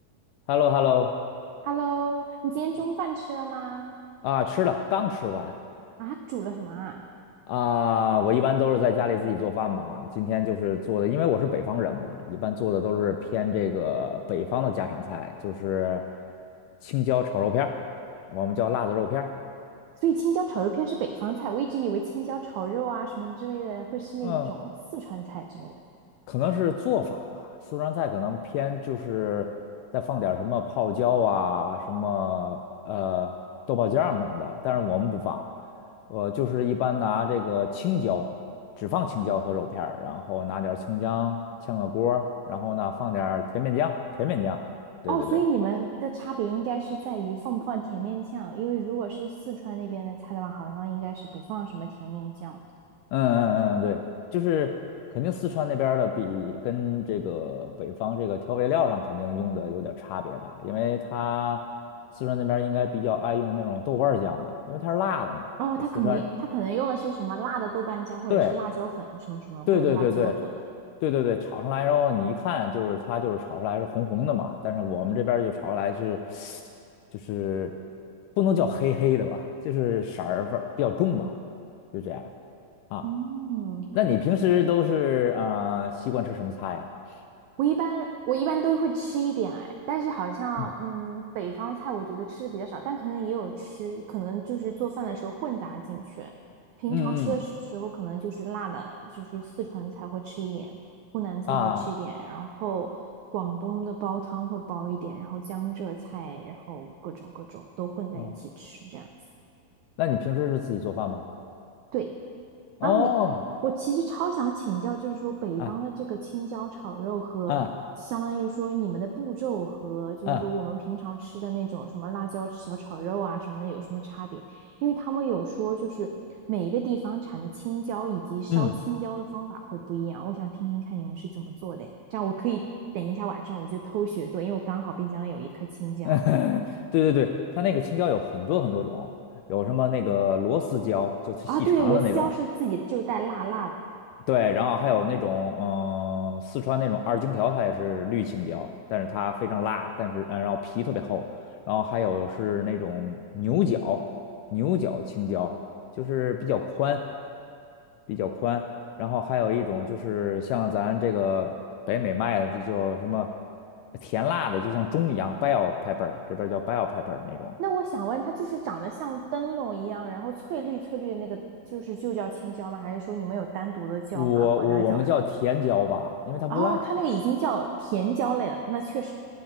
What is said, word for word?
h e l l o h e l l o Hello，你今天中饭吃了吗？啊，吃了，刚吃完。啊，煮了什么啊？啊，我一般都是在家里自己做饭嘛。今天就是做的，因为我是北方人嘛，一般做的都是偏这个北方的家常菜，就是青椒炒肉片儿，我们叫辣子肉片儿。所以青椒炒肉片是北方菜，我一直以为青椒炒肉啊什么之类的会是那种嗯，四川菜之类的。可能是做法吧，四川菜可能偏就是再放点什么泡椒啊，什么呃豆瓣酱什么的，但是我们不放，呃，就是一般拿这个青椒，只放青椒和肉片儿，然后拿点葱姜炝个锅儿，然后呢放点甜面酱，甜面酱，对哦，对对。所以你们的差别应该是在于放不放甜面酱，因为如果是四川那边的菜的话，好像应该是不放什么甜面酱。嗯嗯嗯，对，就是肯定四川那边儿的比跟这个北方这个调味料上肯定用的有点差别吧，因为它四川那边儿应该比较爱用那种豆瓣儿酱的，因为它是辣的嘛。哦，它可能四川它可能用的是什么辣的豆瓣酱或者是辣对椒粉什么什么或者辣对对对对椒做的。对对对，炒出来之后你一看就是它就是炒出来是红红的嘛，但是我们这边儿就炒出来是就是不能叫黑黑的吧，就是色儿比较重吧，就这样啊。嗯，那你平时都是啊、呃习惯吃什么菜呀？我一般我一般都会吃一点哎，但是好像嗯北方菜我觉得吃的比较少，但可能也有吃，可能就是做饭的时候混杂进去。平常吃的嗯时候可能就是辣的，就是四川菜会吃一点，湖南菜会吃一点，啊，然后广东的煲汤会煲一点，然后江浙菜，然后各种各种都混在一起吃这样子。那你平时是自己做饭吗？对，然后你，哦，我其实超想请教，就是说北方的啊这个青椒炒肉和啊相当于说你们的步骤和就是说我们啊平常吃的那种什么辣椒小炒肉啊什么的有什么差别？因为他们有说就是每一个地方产的青椒以及烧青嗯。椒的方法会不一样，我想听听看你们是怎么做的，这样我可以等一下晚上我就偷学做，因为我刚好冰箱里有一颗青椒。对对对，它那个青椒有很多很多种，有什么那个螺丝椒，就是啊，细对，螺丝椒长的那种，是自己就带辣辣的。对，然后还有那种嗯、呃四川那种二荆条，它也是绿青椒，但是它非常辣，但是呃然后皮特别厚，然后还有是那种牛角，牛角青椒，就是比较宽，比较宽，然后还有一种就是像咱这个北美卖的，就叫什么甜辣的，就像钟一样，bell pepper，这边叫 bell pepper 那种。那我想问，它就是长得像灯笼一样，然后翠绿翠绿的那个，就是就叫青椒吗？还是说你们有单独的叫法我管它我我们叫叫什么？甜椒吧，因为它不哦，辣。它那个已经叫甜椒类了，那确实。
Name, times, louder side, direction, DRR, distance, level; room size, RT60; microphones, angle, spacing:
voice 1, 0.5-1.1 4.2-5.6 7.5-16.0 16.8-17.7 18.3-19.3 24.2-24.5 26.3-29.5 29.9-32.6 32.9-33.3 33.7-35.4 36.1-38.3 38.8-44.6 45.0-45.4 53.1-54.0 54.3-54.7 55.1-61.6 62.2-65.4 66.0-66.2 68.3-68.6 69.7-70.4 71.0-76.6 77.2-77.7 78.4-81.3 81.9-82.2 82.9-83.1 83.9-86.9 90.6-90.7 96.9-97.4 101.5-101.9 108.2-108.3 110.0-111.2 112.8-113.4 115.6-115.7 117.5-117.7 120.3-120.4 128.5-128.7 136.1-139.1 139.5-142.3 144.3-151.3 151.7-154.0 154.5-155.5 156.0-157.0 158.1-158.6 159.0-161.5 161.9-163.3 164.0-167.5 174.1-176.8, left 9 dB, 80° left, 6 dB, 1.9 m, -26 dB
voice 2, 1.6-3.9 6.0-7.0 20.0-25.7 45.1-52.6 65.6-70.3 83.0-83.9 87.6-96.3 96.8-100.8 101.1-103.0 103.3-109.1 111.9-112.1 112.8-113.1 113.6-117.6 118.0-126.1 126.5-132.6 132.9-136.2 141.5-143.8 167.6-171.4 171.7-175.1 176.5-179.1, right 7 dB, 85° right, 4 dB, 1.7 m, -31 dB
16.5 x 9.0 x 4.5 m, 2.4 s
omnidirectional pair, 4.1 m